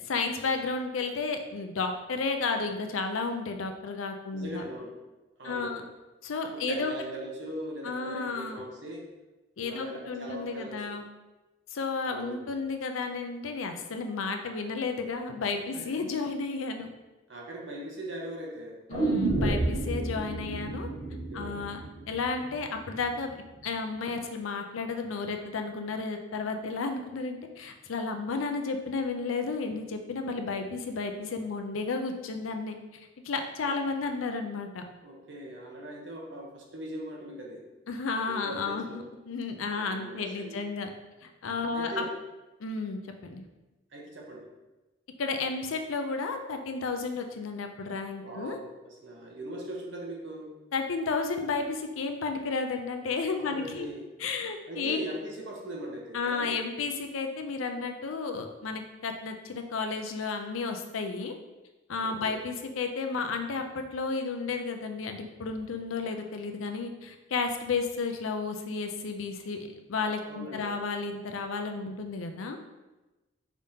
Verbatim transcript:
Science బ్యాక్‌గ్రౌండ్‌కెళ్తే డాక్టరే గాదు ఇంకా చాలా ఉంటాయి డాక్టర్ గాకుండా. నిజంగానే. అవును. ఆ! అవును. సో ఏదో ఒకటి మెకానికలవ్వచ్చు, ఆ! లేదంటే బీకామ్‌సి ఏదో ఇలాగా చాలా ఒకటుంటుంది గదా! ఉంటాయొచ్చు. సో అవును. ఉంటుంది గదా! అనంటే నేను అస్సలు మాట వినలేదుగా బైపీసీయే జాయినయ్యాను. ఆఖరికి బైపీసీ జాయినవ్వారైతే. హ్మ్. బైపీసీయే జాయినయ్యాను. ఓకే. ఆహ్, ఎలా అంటే అప్పటిదాకా ఆ అమ్మాయి అసలు మాట్లాడదు, నోరెత్తదనుకున్నారు. తర్వాత ఎలా అనుకున్నారంటే అసలు ఆళ్ళ అమ్మ, నాన్న చెప్పినా వినలేదు. ఎన్ని చెప్పినా మళ్ళీ బైపీసీ, బైపీసీ అని మొండిగా కూర్చుందని ఇట్లా చాలామంది అన్నారనమాట. ఓకే. ఆల్రెడీ అయితే ఒక ఫస్ట్ విజయం మాట మీకది. ఆ! మీ అవును. కాలేజ్‌లో. హ్మ్. ఆ! అంతే నైస్ అండి. నిజంగా. ఆహ్, అయితే అప్ హ్మ్. చెప్పండి. అయితే చెప్పండి. ఇక్కడ ఎంసెట్‌లో గూడా పదమూడు వేలు వచ్చిందండి అప్పుడు ర్యాంకు. వావ్! అసలా యూనివర్సిటీ వచ్చుంటది మీకు. పదమూడు వేలు బైపీసీకి ఏం పనికిరాదండి. అంటే మనకి అవునండి. అయితే ఏం ఎంపీసీకొస్తుందేమోండి అయితే. ఆ! కదండీ! ఎంపీసీకైతే మీరన్నట్టు మనకి క నచ్చిన కాలేజ్‌లో అన్నీ ఒస్తాయి. ఆహ్, ఓకే. బైపీసీకైతే మా అంటే అప్పట్లో ఇది ఉండేది గదండీ. అంటే ఇప్పుడు ఉంటుందో లేదో తెలీదు గానీ, క్యాస్ట్ బేస్ ఇట్లా ఓసీ, ఎస్సీ, బీసీ వాళ్ళకి ఇంత అవునండి. రావాలి, ఇంత రావాలని ఉంటుంది గదా!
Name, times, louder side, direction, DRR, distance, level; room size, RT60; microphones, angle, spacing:
voice 1, 0.1-4.6 5.4-5.8 6.2-6.9 7.8-8.6 9.6-11.0 11.7-16.9 18.9-20.9 21.3-21.8 22.1-23.3 23.6-32.8 33.2-34.8 37.9-40.9 41.2-42.1 42.6-43.5 45.2-48.6 50.7-53.9 54.2-55.0 56.1-61.3 61.9-69.6 69.9-72.6, left 4 dB, 90° left, 5 dB, 0.5 m, -32 dB
voice 2, 4.3-5.0 5.4-5.9 6.5-9.0 9.6-10.9 12.1-12.4 15.7-15.9 17.3-18.8 21.0-21.7 33.6-33.7 35.0-37.6 38.3-39.1 39.7-40.6 41.7-42.1 43.9-44.5 48.2-50.5 53.4-54.1 54.7-56.6 62.0-62.4 70.0-70.8, right 1 dB, 65° right, -1 dB, 0.9 m, -40 dB
sound 1, 18.9-23.0 23.3-23.4, right 2 dB, 45° right, 1.5 m, -30 dB
5.0 x 3.5 x 2.8 m, 1.1 s
head